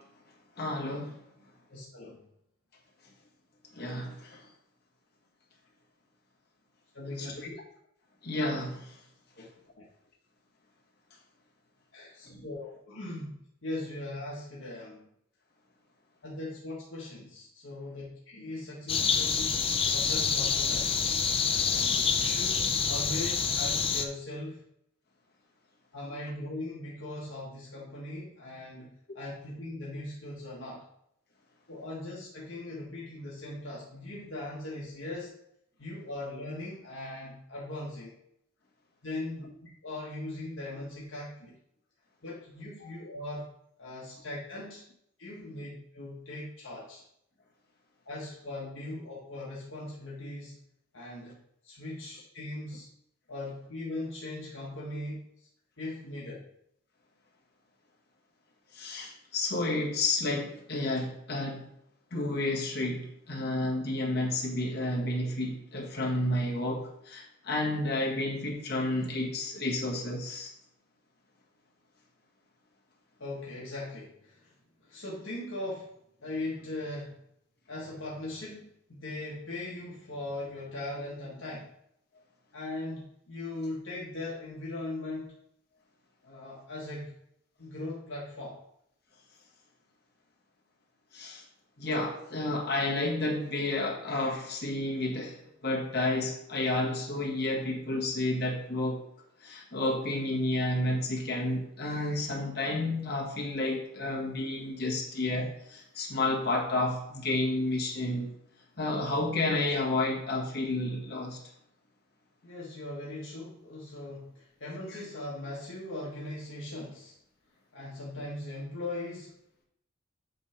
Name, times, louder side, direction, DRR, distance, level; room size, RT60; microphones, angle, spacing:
voice 1, 0.6-1.2 3.7-4.4 7.2-7.3 8.2-9.0 12.2-12.4 29.2-29.3 42.8-42.9 58.7-61.7 62.1-70.5 91.1-91.4 91.8-95.4 95.6-99.0 99.4-108.3 108.8-111.4, left 2 dB, 50° left, -2 dB, 1.6 m, -31 dB
voice 2, 1.7-2.2 6.9-7.6 9.4-9.5 9.7-9.8 11.9-13.3 13.6-15.1 16.2-19.6 19.9-21.0 21.5-24.6 25.9-30.8 31.7-35.3 35.8-38.1 39.0-41.5 42.2-43.5 43.8-44.8 45.2-47.0 48.0-50.5 50.9-51.3 51.6-52.9 53.3-55.2 55.8-56.4 73.2-74.5 74.8-75.9 76.2-77.2 77.7-81.7 82.5-85.3 86.2-87.1 87.6-88.6 112.4-117.1 117.7-119.3, left 2 dB, 65° left, -6 dB, 1.5 m, -39 dB
sound 1, 18.9-24.1, left 6 dB, 25° left, 0.5 m, -27 dB
8.7 x 3.3 x 5.1 m, 0.75 s
head